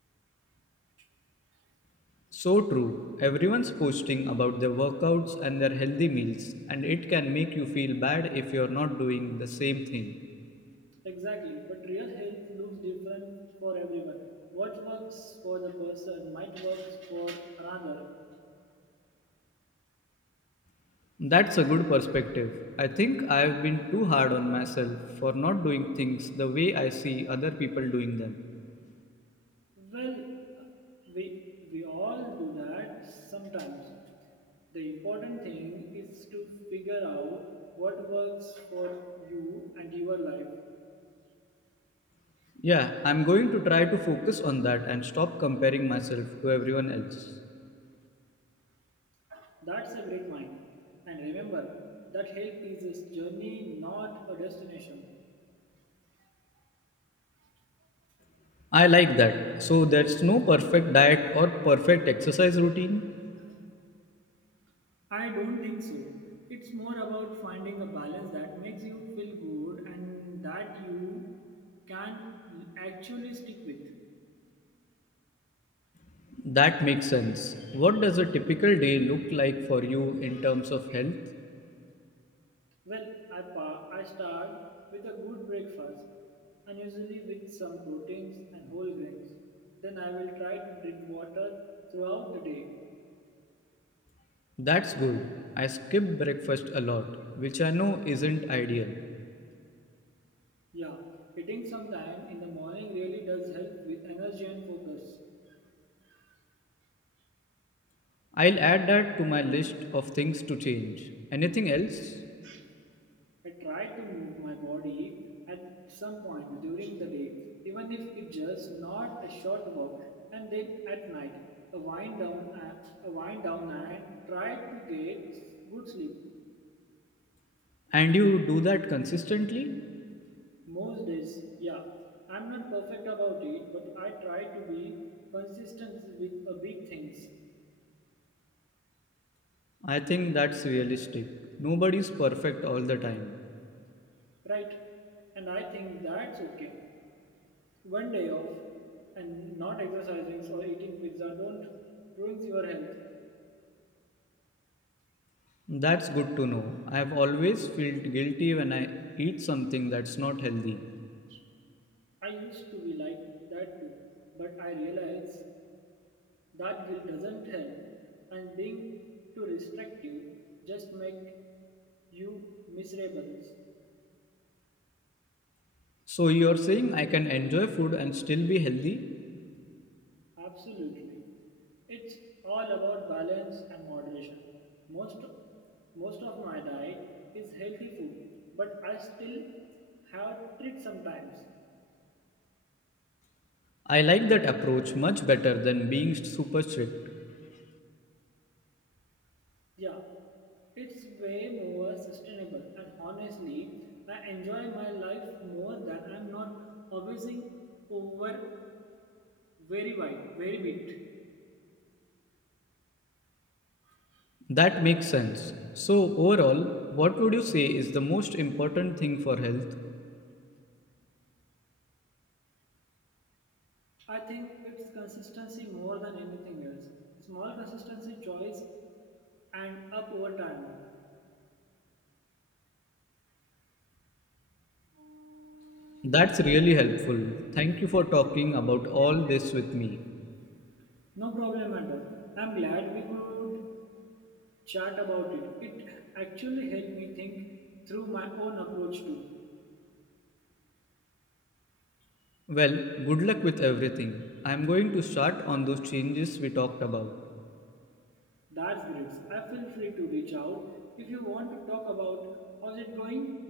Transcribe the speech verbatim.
So true. Everyone's posting about their workouts and their healthy meals, and it can make you feel bad if you're not doing the same thing. Exactly, but real health looks different for everyone. What works for the person might work for another. That's a good perspective. I think I've been too hard on myself for not doing things the way I see other people doing them. Well, we we all do that sometimes. The important thing is to figure out what works for you and your life. Yeah, I'm going to try to focus on that and stop comparing myself to everyone else. That's a great mind. And remember that health is a journey, not a destination. I like that. So there's no perfect diet or perfect exercise routine. I don't think so. It's more about finding a balance that makes you feel good and that you can l- actually stick with. That makes sense. What does a typical day look like for you in terms of health? Well, I, pa- I start with a good breakfast and usually with some proteins and whole grains. Then I will try to drink water throughout the day. That's good. I skip breakfast a lot, which I know isn't ideal. Yeah, eating some time in the morning really does help with energy and focus. I'll add that to my list of things to change. Anything else? I try to move my body at some point during the day, even if it's just not a short walk, and then at night, a wind down, uh, a wind down, and try to get good sleep. And you do that consistently? Most days, yeah, I'm not perfect about it, but I try to be consistent with a big things. I think that's realistic. Nobody's perfect all the time. Right, and I think that's okay. One day off and not exercising or eating pizza don't ruins your health. That's good to know. I've always felt guilty when I eat something that's not healthy. I used to be like that too, but I realize that guilt doesn't help, and being too restrictive just make you miserable. So you're saying I can enjoy food and still be healthy? Absolutely. It's all about balance and moderation. Most most of my diet is healthy food, but I still have treats sometimes. I like that approach much better than being super strict. Yeah, it's way more sustainable and honestly, I enjoy my life more than I'm not obsessing over very wide, very bit. That makes sense. So, overall, what would you say is the most important thing for health? I think it's consistency more than anything else. Small consistency choice and up over time. That's really helpful. Thank you for talking about all this with me. No problem at all. I'm glad we could chat about it. It actually helped me think through my own approach too. Well, good luck with everything. I'm going to start on those changes we talked about. That's great. I feel free to reach out if you want to talk about how's it going.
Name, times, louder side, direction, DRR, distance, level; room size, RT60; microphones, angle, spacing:
voice 1, 2.3-10.2 21.2-22.5 22.8-28.4 42.6-47.3 58.7-63.0 76.4-81.1 94.6-95.3 95.6-97.1 97.4-98.9 108.3-112.1 127.9-129.7 139.8-141.3 141.6-143.4 155.7-158.9 159.2-160.8 176.1-179.0 193.9-196.9 214.5-219.7 236.0-240.0 252.5-257.1, left 2 dB, 40° left, 9 dB, 1.2 m, -26 dB
voice 2, 11.0-14.2 14.5-18.0 29.8-30.3 30.6-30.7 31.1-31.3 31.6-33.9 34.7-37.4 37.8-40.5 49.3-50.5 51.1-51.7 52.1-55.1 63.4-63.6 65.1-66.1 66.5-71.2 71.9-73.8 80.9-81.0 82.9-84.6 84.9-86.0 86.7-89.2 89.8-91.6 91.9-92.7 100.7-101.0 101.4-105.2 111.5-111.6 112.4-112.6 113.4-115.1 115.5-117.3 117.6-119.9 120.3-121.3 121.7-122.8 123.0-125.2 125.6-126.1 130.7-131.8 132.3-135.0 135.3-137.3 144.4-144.8 145.3-146.7 147.8-148.5 149.2-151.7 152.2-152.9 161.3-161.4 162.2-163.9 164.3-165.3 166.5-167.7 168.3-168.9 169.4-170.3 170.6-171.2 172.1-173.4 180.4-181.2 181.9-182.2 182.4-184.4 184.9-185.3 185.9-187.0 187.3-188.2 188.5-189.4 190.1-191.3 199.8-200.0 200.8-203.7 204.1-206.5 206.9-207.5 207.9-208.4 209.6-211.0 224.1-226.8 227.3-228.6 229.5-230.8 235.0-236.1 237.7-237.9 241.2-242.1 242.4-243.6 244.7-247.4 247.9-249.2 258.5-260.6 261.0-262.3 262.6-263.3, right 2 dB, 90° right, 4 dB, 2.5 m, -37 dB
24.0 x 22.5 x 9.7 m, 2.5 s
head